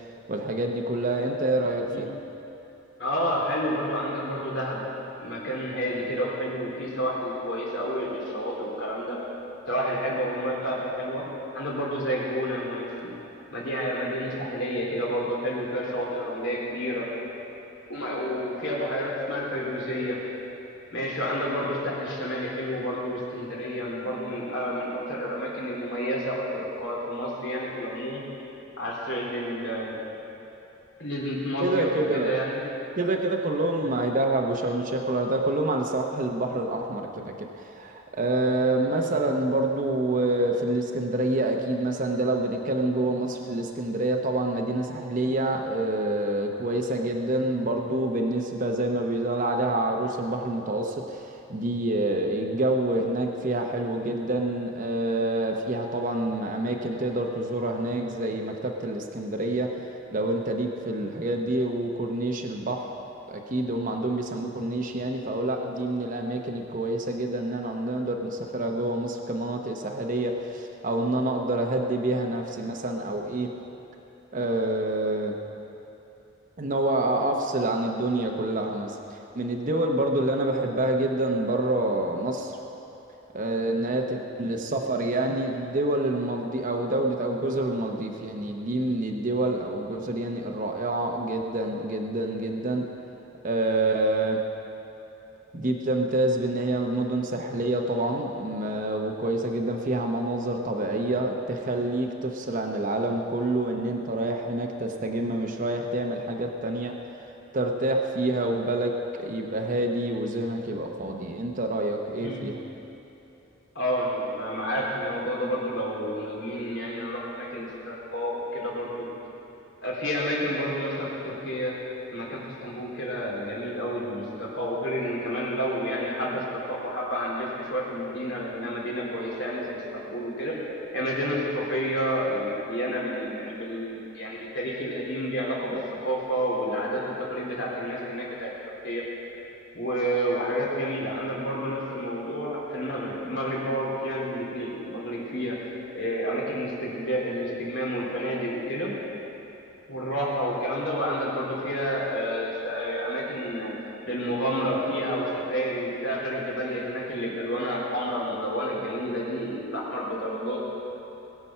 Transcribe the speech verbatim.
والحاجات دي كلها، انت ايه رايك فيها؟ اه حلو، برضه عندك برضه دهب مكان هادي كده وحلو، وفيه سواحل كويسة أوي للشواطئ والكلام ده، سواحل حلوة والمياه بتاعتها حلوة. عندك برضه زي الجونة، مدينة مدينة ساحلية كده برضه حلو، فيها شواطئ رملية كبيرة وم- وفيها بحيرات اسمها الفيروزية. ماشي، وعندك برضه الساحل الشمالي حلو برضه، واسكندرية برضه من آه من أكتر الأماكن المميزة في في مصر يعني في العموم، عشان ال- كده المصيف وكده كده يعني. كده كده كلهم مع دهب وشرم الشيخ والغردقة كلهم على سواحل البحر الأحمر كده كده. آه مثلا برضو آه، في الإسكندرية أكيد، مثلا ده لو بنتكلم جوه مصر، في الإسكندرية طبعا مدينة ساحلية آه كويسة جدا برضو، بالنسبة زي ما بيقال عليها عروس البحر المتوسط. دي آه، الجو هناك فيها حلو جدا. آه فيها طبعا أماكن تقدر تزورها هناك زي مكتبة الإسكندرية لو انت ليك في الحاجات دي، وكورنيش البحر. اكيد هم عندهم بيسموه كورنيش يعني، فاقول لا دي من الاماكن الكويسه جدا ان انا نقدر نسافرها جوه مصر كمناطق ساحليه، او ان انا اقدر اهدي بيها نفسي مثلا او ايه. آه ان هو افصل عن الدنيا كلها مثلا. من الدول برضو اللي انا بحبها جدا بره مصر، آه، انها تت- للسفر يعني، دول المالديف او دولة او جزر المالديف، يعني دي من الدول او الجزر يعني الرائعة جدا جدا جدا. آه، دي بتمتاز بان هي مدن ساحلية طبعا، م- وكويسة جدا، فيها مناظر طبيعية تخليك تفصل عن العالم كله، ان انت رايح هناك تستجم مش رايح تعمل حاجات تانية، ترتاح فيها وبالك يبقى هادي وذهنك يبقى فاضي. انت رأيك ايه فيها؟ اه انا معاك في الموضوع ده برضو، لو ناويين يعني نروح اماكن استرخاء وكده برضو، في اماكن برضو مثلا في تركيا، مكان في اسطنبول كده جميل قوي للاسترخاء، وغير ان كمان لو يعني حابه استرخاء وحابه هنلف شويه في المدينه لانها مدينه كويسه يعني زي اسطنبول وكده. هي مدينه ثقافيه مليانه بال... بال... يعني بالتاريخ القديم، ليه علاقه بالثقافه والعادات والتقاليد بتاعت الناس هناك بتاعت تركيا، و- وحاجات جميلة. عندك برضو نفس الموضوع في المغرب، المغرب برضو فيها الاتنين، المغرب فيها آه، أماكن الاستجدا- الاستجمام والفنادق وكده والراحة والكلام ده، وعندك برضو فيها آه، س- آه، أماكن للمغامرة فيها وسفاري وبتاع، غير الجبال اللي هناك اللي بالوانها الحمراء الملونة الجميلة دي، الأحمر بدرجات.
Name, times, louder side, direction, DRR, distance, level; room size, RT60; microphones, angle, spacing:
voice 1, 0.3-2.1 31.6-32.4 33.0-59.8 60.1-62.9 63.3-73.5 74.3-75.4 76.6-82.6 83.3-92.9 93.4-94.4 95.5-107.0 107.5-108.9 109.2-112.6, right 1 dB, 45° right, 2 dB, 0.9 m, -27 dB
voice 2, 3.0-4.8 5.2-9.2 9.7-11.2 11.5-13.1 13.5-17.1 17.9-20.2 20.9-28.2 28.8-29.9 31.0-32.6 79.7-79.9 112.2-112.4 113.7-119.1 119.8-121.7 122.1-126.4 126.7-138.5 138.8-139.0 139.7-145.5 145.9-148.9 149.9-153.7 154.0-160.6, equal, 75° left, -5 dB, 3.4 m, -30 dB
20.5 x 7.0 x 5.6 m, 3.0 s
head